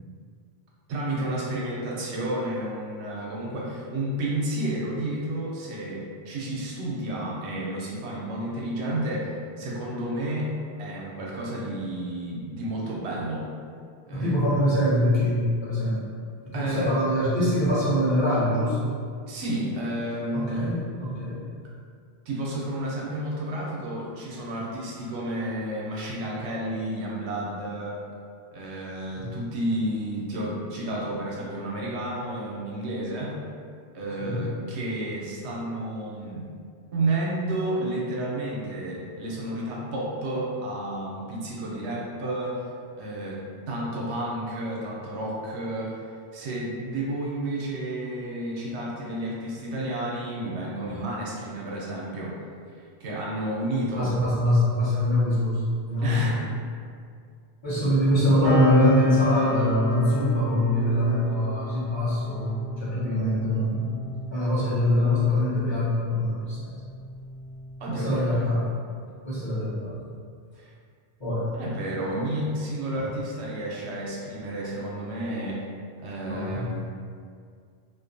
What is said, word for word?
Tramite una sperimentazione, un comunque un pensiero dietro, se ci si studia e lo si fa in modo intelligente, secondo me è un qualcosa di di molto bello. Tipo fammi un esempio di che? Per esempio. Perché tu stai Ehm parlando di artisti che passano nelle radio, giusto? Sì, ehm Okay, okay. ti posso fare un esempio molto pratico: ci sono artisti come Machine Gun Kelly, Yungblud, ehm, tutti ti ho citato per esempio un americano e un inglese, Sì. ehm, che stanno, mhmm, unendo letteralmente le sonorità pop a un pizzico di rap, ehm, tanto punk, tanto rock. Se devo invece citarti degli artisti italiani, mi vengono i Maneskin per esempio, che hanno unito Basta, basta, basta, basta, cambiamo discorso. Cambiamo discorso. Adesso mi mi stai parlando di una grande insalata, una gran zuppa con un livellamento così basso, cioè praticamente non è una cosa che diventa una cosa talmente piatta che poi mi fa tristezza. Oddio, Questa è la non è realtà. Questa è la realtà. Poi non è vero, ogni singolo artista riesce a esprimere secondo me, no, ehm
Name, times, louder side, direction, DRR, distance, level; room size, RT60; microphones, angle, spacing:
voice 1, 0.9-10.5 10.8-13.5 14.1-14.3 16.5-16.9 19.3-20.7 22.3-28.0 28.5-33.4 33.9-36.5 36.9-42.7 43.0-52.3 52.7-54.1 56.0-56.4 67.8-68.4 70.6-70.7 71.5-75.7 76.0-76.8, right 1 dB, 90° right, -4 dB, 0.9 m, -31 dB
voice 2, 14.1-16.1 16.4-19.0 20.3-21.4 29.1-29.3 34.2-34.4 50.9-51.1 54.0-55.6 55.9-56.4 57.6-64.0 64.3-66.8 67.9-68.6 69.2-70.0 71.2-71.5 76.3-76.7, equal, 30° left, -12 dB, 0.7 m, -24 dB
sound 1, 58.4-65.4 66.3-68.2, left 3 dB, 55° right, 0.7 m, -28 dB
2.4 x 2.2 x 2.5 m, 2.2 s
omnidirectional pair, 1.1 m